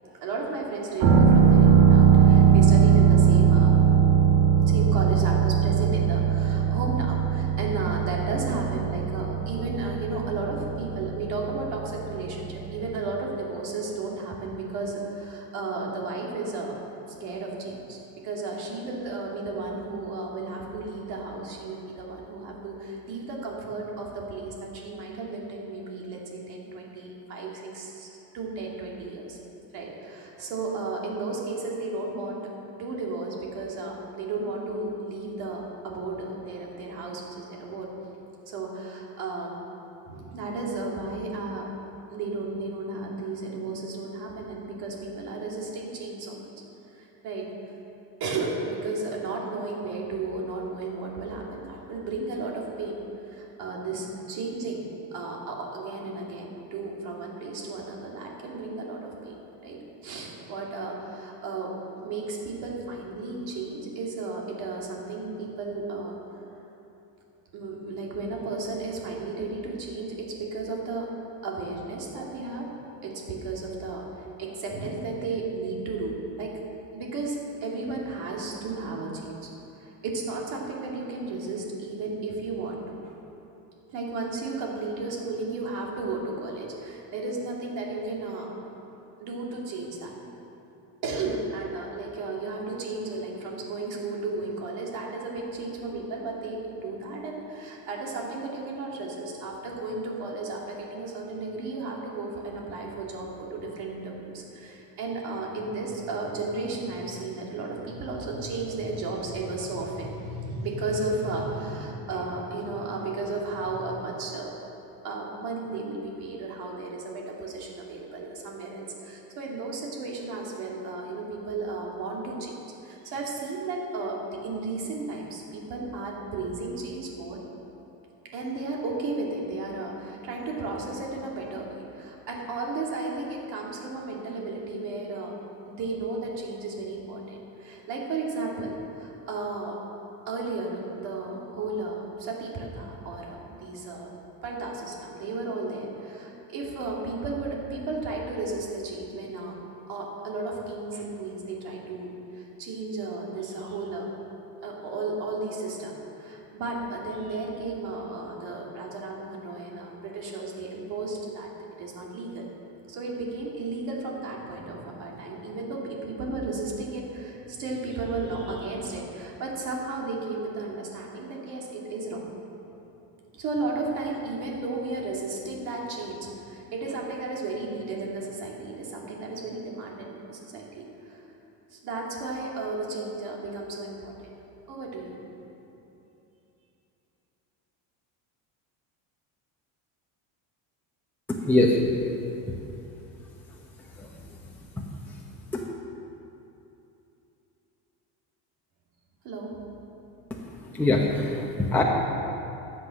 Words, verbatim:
A lot of my friends did from the they studied in the same uh, same college that was present in the hometown, and uh, that does happen. Like uh, even uh, you know, a lot of people, we talk about toxic relationship. Even a lot of divorces don't happen because uh, the wife is uh, scared of change, because uh, she will uh, be the one who uh, will have to leave the house. She will be the one who have to leave the comfort of the place that she might have lived in, maybe let's say ten, twenty, five, six to ten, twenty years, right? So uh, in those cases they don't want to divorce, because uh, they don't want to leave the abode, their, their house, which is their abode. So uh, that is uh, why uh, they don't they don't have these divorces don't happen, and because people are resisting change so much, right? Because uh, not knowing where to go, not knowing what will happen, that will bring a lot of pain. Uh, this changing uh, again and again to from one place to another, that can bring a lot of pain, right? What uh, uh, makes people finally change is uh, it uh, something people uh, mm, like when a person is finally ready to change, it's because of the awareness that they have. It's because of the acceptance that they need to do. Like, because everyone has to have a change. It's not something that you can resist even if you want to. Like once you complete your schooling, you have to go to college. There is nothing that you can uh, do to change that. and uh, like uh, you have to change uh, like from going school to going college. That is a big change for people, but they do that, and that is something that you cannot resist. After going to college, after getting a certain degree, you have to go for and apply for job, go to different interviews. And uh, in this uh, generation, I have seen that a lot of people also change their jobs ever so often because of uh, uh, you know uh, because of how uh, much uh, uh, money they will be paid, or how there is a better position available somewhere else. So in those situations as well, uh, you know people uh, want to change. So I've seen that uh, in recent times, people are praising change more, and they are okay with it. They are uh, trying to process it in a better way. And all this, I think it comes from a mental ability where uh, they know that change is very important. Like for example, uh, earlier the whole uh, Sati Pratha or uh, these uh, Parda system, they were all there. If uh, people would people try to resist the change when uh, uh, a lot of kings and queens, they try to change uh, this uh, whole uh, uh, all all these systems. But uh, then there came uh, uh, the Raja Ram Mohan Roy and uh, Britishers. They imposed that it is not legal. So it became illegal from that point of uh, time. Even though people were resisting it, still people were not against it. But somehow they came with the understanding that yes, it is wrong. So a lot of time, even though we are resisting that change, it is something that is very needed in the society. It is something that is very demanded in the society. So that's why uh, the change uh, becomes so important. Over to you. Yes. Hello. Yeah. I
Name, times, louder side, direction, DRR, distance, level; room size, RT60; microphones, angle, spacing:
voice 1, 0.1-3.7 4.6-16.7 17.2-18.0 18.2-28.1 28.3-29.4 29.7-32.5 32.8-37.9 38.5-39.5 40.0-41.7 42.1-46.5 47.0-47.5 48.2-52.9 53.3-54.8 55.1-66.1 67.5-71.1 71.4-72.7 73.0-76.6 76.9-79.5 79.8-82.8 83.9-88.5 89.2-90.1 91.0-114.5 115.0-122.5 122.8-127.4 128.3-135.3 135.7-139.8 140.3-144.1 144.4-149.6 149.9-154.1 154.6-161.5 161.8-162.4 162.9-172.3 173.3-181.2 181.7-184.3 184.7-185.2 199.2-199.6, right 3 dB, 60° right, -2 dB, 2.4 m, -34 dB
sound 1, 1.0-12.6 12.9-13.0, right 7 dB, 75° right, 1.5 m, -20 dB
voice 2, 191.5-191.8 194.0-194.1 194.8-194.9 200.7-201.8, left 2 dB, 5° left, -3 dB, 0.9 m, -22 dB
12.5 x 7.8 x 6.3 m, 2.9 s
cardioid pair, 145°, 43 cm